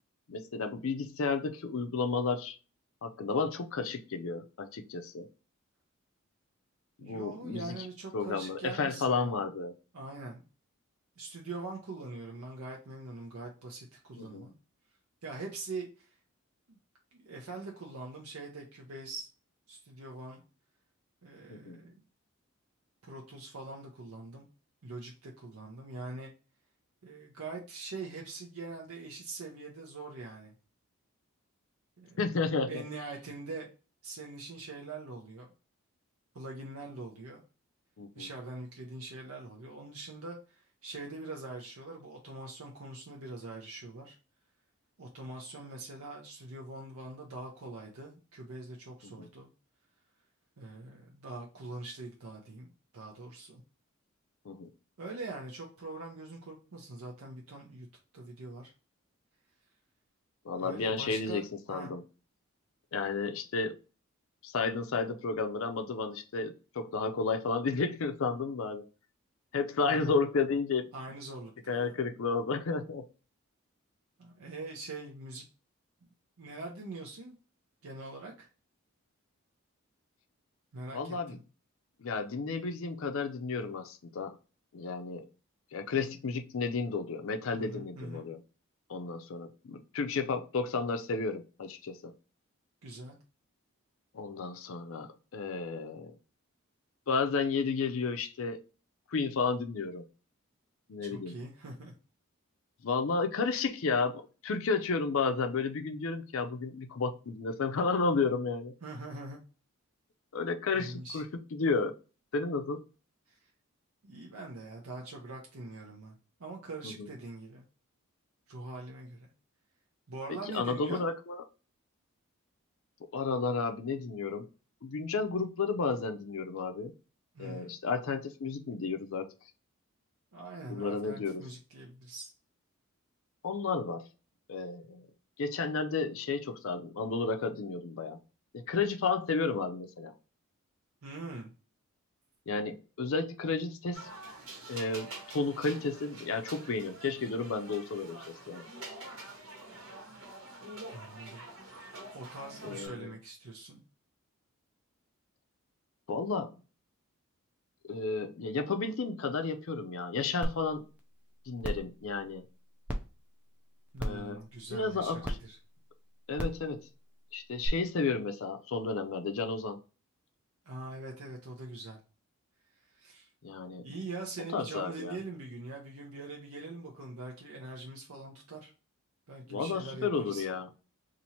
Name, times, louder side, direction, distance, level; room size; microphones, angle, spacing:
voice 1, 0.3-2.6 3.0-5.3 7.0-7.7 8.1-9.7 14.2-14.5 21.5-21.8 32.2-32.8 38.0-38.3 49.2-49.3 54.5-54.7 60.4-61.4 61.7-62.0 62.9-63.8 64.4-68.8 69.5-70.9 71.7-73.1 80.9-81.4 82.0-84.3 84.7-85.2 85.7-88.4 88.9-92.1 94.1-96.2 97.1-98.6 99.1-100.0 100.9-101.3 102.8-108.7 110.3-111.2 111.6-111.9 112.3-112.8 116.8-117.1 120.5-121.4 123.1-124.5 124.8-126.9 127.4-129.3 130.7-131.4 133.4-134.1 134.5-135.1 135.4-138.2 138.5-140.1 142.5-144.1 144.7-145.1 145.3-148.7 152.6-153.2 156.1-156.5 157.8-160.8 161.5-162.4 164.0-164.4 164.7-165.4 166.3-166.9 167.3-169.8 173.4-173.9 174.5-175.2 179.5-180.7, left 4 dB, 70° left, 0.5 m, -32 dB
voice 2, 7.0-9.4 9.9-10.4 11.2-14.5 15.2-16.1 16.7-16.8 17.1-19.3 19.7-20.4 21.2-22.0 23.0-24.5 24.8-26.3 27.0-30.5 32.0-32.2 32.7-33.7 34.0-35.5 36.3-37.4 38.2-44.2 45.0-49.5 50.6-53.6 55.0-57.9 58.1-58.7 60.5-61.9 69.8-70.1 70.9-71.9 74.2-75.4 76.4-77.4 77.8-78.5 80.7-81.4 87.5-88.3 92.8-93.2 101.0-101.9 108.8-109.4 110.7-111.2 113.3-113.4 114.0-117.6 118.5-119.3 120.1-121.0 127.3-127.7 130.3-132.3 141.0-141.5 150.9-151.4 152.1-153.9 163.9-165.6 170.7-172.0 172.7-173.3 173.8-178.7 179.3-180.4, right 3 dB, 85° right, 0.7 m, -43 dB
sound 1, 143.9-152.9, right 2 dB, 70° right, 1.3 m, -47 dB
sound 2, 160.4-160.5 161.0-161.1 161.6-161.9 162.9-163.0 164.0-164.3 165.2-165.3 166.3-166.6 167.6-167.7, equal, 5° right, 0.3 m, -32 dB
2.8 x 2.6 x 4.2 m
head